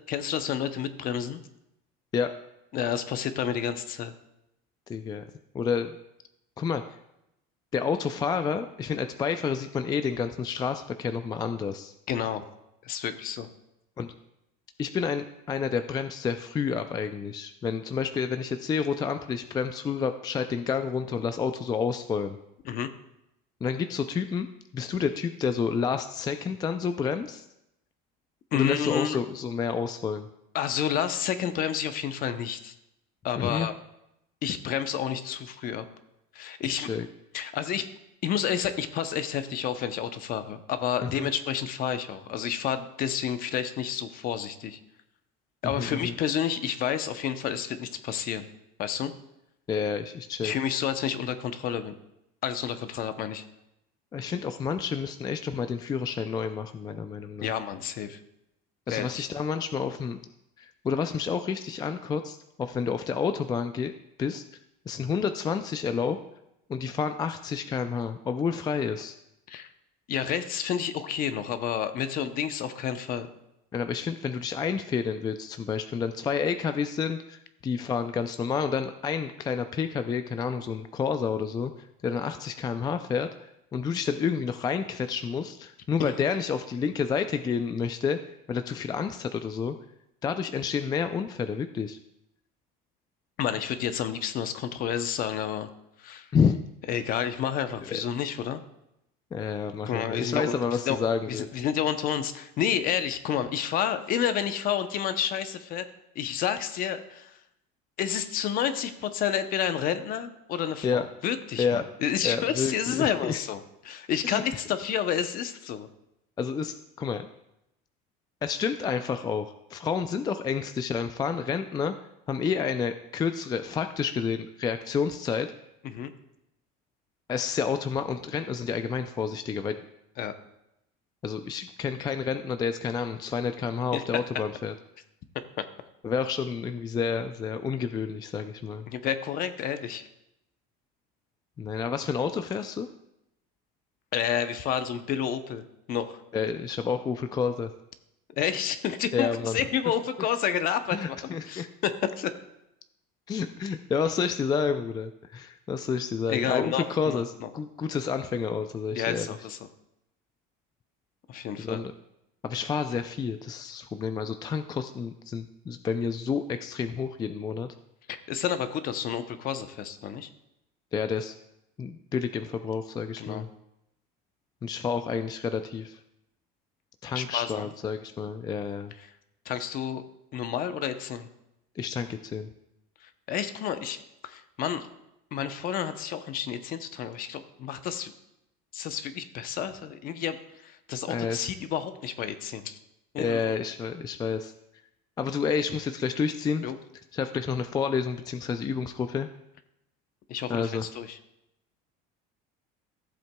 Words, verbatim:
Kennst du das, wenn Leute mitbremsen? Ja, Ja, das passiert bei mir die ganze Zeit. Digga. Oder, guck mal, der Autofahrer, ich finde, als Beifahrer sieht man eh den ganzen Straßenverkehr nochmal anders. Genau, ist wirklich so. Und ich bin ein, einer, der bremst sehr früh ab eigentlich. Wenn zum Beispiel, wenn ich jetzt sehe, rote Ampel, ich bremse früher ab, schalte den Gang runter und lass Auto so ausrollen. Mhm. Und dann gibt's so Typen, bist du der Typ, der so last second dann so bremst? Oder lässt du auch Mm, so, so mehr ausrollen? Also Last Second bremse ich auf jeden Fall nicht. Mhm. Aber ich bremse auch nicht zu früh ab. Ich, Okay. also ich, ich muss ehrlich sagen, ich passe echt heftig auf, wenn ich Auto fahre. Aber Mhm. dementsprechend fahre ich auch. Also ich fahre deswegen vielleicht nicht so vorsichtig. Aber Mhm. für mich Mhm. persönlich, ich weiß auf jeden Fall, es wird nichts passieren. Weißt du? Ja, ja, ich, ich Ich fühle check. mich so, als wenn ich unter Kontrolle bin. Alles unter Kontrolle habe, meine ich. Ich finde auch manche müssten echt noch mal den Führerschein neu machen, meiner Meinung nach. Ja, Mann, safe. Also was ich Ehrlich. da manchmal auf dem, oder was mich auch richtig ankotzt, auch wenn du auf der Autobahn geh, bist, es sind hundertzwanzig erlaubt und die fahren achtzig Kilometer pro Stunde, obwohl frei ist. Ja, rechts finde ich okay noch, aber Mitte und links auf keinen Fall. Ja, aber ich finde, wenn du dich einfädeln willst zum Beispiel und dann zwei L K Ws sind, die fahren ganz normal und dann ein kleiner P K W, keine Ahnung, so ein Corsa oder so, der dann achtzig Kilometer pro Stunde fährt und du dich dann irgendwie noch reinquetschen musst, nur weil der nicht auf die linke Seite gehen möchte, weil er zu viel Angst hat oder so, dadurch entstehen mehr Unfälle, wirklich. Mann, ich würde jetzt am liebsten was Kontroverses sagen, aber egal, ich mache einfach. Wieso nicht, oder? Ja, mach Guck mal, einfach. wir Ich sind ja, weiß un- aber, wir was sind du ja, auch- sagen wir sind, wir willst. sind ja unter uns. Nee, ehrlich, guck mal, ich fahre, immer wenn ich fahre und jemand scheiße fährt, ich sag's dir, es ist zu neunzig Prozent entweder ein Rentner oder eine Frau. Ja, Wirklich, Mann. ja, Ich ja, schwör's dir, es ist einfach wirklich. so. Ich kann nichts dafür, aber es ist so. Also ist, guck mal, es stimmt einfach auch. Frauen sind auch ängstlicher im Fahren. Rentner haben eh eine kürzere, faktisch gesehen, Reaktionszeit. Mhm. Es ist ja automatisch, und Rentner sind ja allgemein vorsichtiger, weil, Ja. also ich kenne keinen Rentner, der jetzt, keine Ahnung, zweihundert Kilometer pro Stunde auf der Autobahn fährt. Wäre auch schon irgendwie sehr, sehr ungewöhnlich, sage ich mal. Wäre korrekt, ehrlich. Nein, aber was für ein Auto fährst du? Äh, wir fahren so ein Billo Opel noch. Äh, ich habe auch Opel Corsa. Echt? Du Ja, hast Mann. eben über Opel Corsa gelabert, Mann. Ja, was soll ich dir sagen, Bruder? Was soll ich dir sagen? Egal, Aber Opel noch, Corsa noch, ist ein noch. gu gutes Anfängerauto, sag ich Ja, dir ist so, ehrlich. ist so. Auf jeden Fall. Besonders. Aber ich fahre sehr viel, das ist das Problem. Also Tankkosten sind bei mir so extrem hoch jeden Monat. Ist dann aber gut, dass du einen Opel Corsa fährst, oder nicht? Der, der ist billig im Verbrauch, sage ich mal. Genau. Und ich fahre auch eigentlich relativ Sparsam. tanksparend, sage ich mal. Ja, ja. Tankst du normal oder jetzt? Ich tanke zehn. Echt, guck mal, ich. Mann, meine Freundin hat sich auch entschieden, E zehn zu tanken, aber ich glaube, macht das. Ist das wirklich besser, Alter? Irgendwie, hab- das Auto Äh, zieht überhaupt nicht bei E zehn. Unnormal. äh, ich, wei- ich weiß. Aber du, ey, ich muss jetzt gleich durchziehen. Jo, Ich habe gleich noch eine Vorlesung bzw. Übungsgruppe. ich hoffe, du Also, fällst durch.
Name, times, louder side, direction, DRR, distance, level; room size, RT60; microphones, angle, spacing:
voice 1, 0.1-1.4 2.7-4.1 12.1-12.5 12.8-13.5 22.7-22.9 28.5-29.2 30.5-32.7 33.2-33.7 34.4-35.8 36.3-36.9 37.3-37.9 38.2-44.8 45.6-48.5 48.8-49.1 50.4-51.9 52.4-53.4 57.4-58.2 58.9-59.3 69.5-69.7 70.1-73.3 86.0-86.1 93.4-95.7 96.0-96.3 96.9-98.6 99.8-101.0 101.3-105.8 106.2-107.3 108.0-115.9 125.8-126.1 130.2-130.3 133.9-134.2 135.6-135.7 138.9-140.1 144.1-146.2 148.4-152.3 156.3-157.5 158.9-159.6 161.3-161.8 168.1-170.3 173.2-173.4 177.1-177.6 179.5-180.0 180.3-181.3 183.0-184.0 184.2-184.9 185.3-188.1 188.7-192.8 193.1-193.5 196.6-196.8 200.3-201.2, left 9 dB, 45° left, 10 dB, 0.7 m, -30 dB
voice 2, 4.9-5.2 5.5-5.9 6.6-6.8 7.7-11.9 14.0-14.1 14.8-22.4 23.6-27.4 28.5-30.3 33.3-33.7 36.6-37.1 41.0-41.3 45.6-46.1 49.7-50.5 54.1-57.5 58.9-60.2 60.6-63.9 64.2-64.4 64.9-66.2 66.7-69.1 73.7-81.7 82.0-88.2 88.5-89.8 90.2-92.0 96.3-96.6 97.9-98.0 99.3-101.5 110.8-111.1 111.6-111.9 112.2-113.4 114.3-114.6 116.4-117.3 118.4-121.9 122.3-125.5 127.3-129.8 131.2-134.7 136.0-138.9 141.6-142.9 146.3-147.7 149.1-149.6 150.9-151.7 153.3-159.3 161.6-161.9 162.4-167.7 170.9-171.3 171.8-173.5 174.6-176.0 177.0-178.9 181.8-182.5 191.1-191.5 193.2-194.5 195.2-196.6 197.1-199.3 200.5-200.9, left 6 dB, 20° left, 9 dB, 0.3 m, -29 dB
14.5 x 7.6 x 2.3 m, 0.83 s
cardioid pair, 130°, 20 cm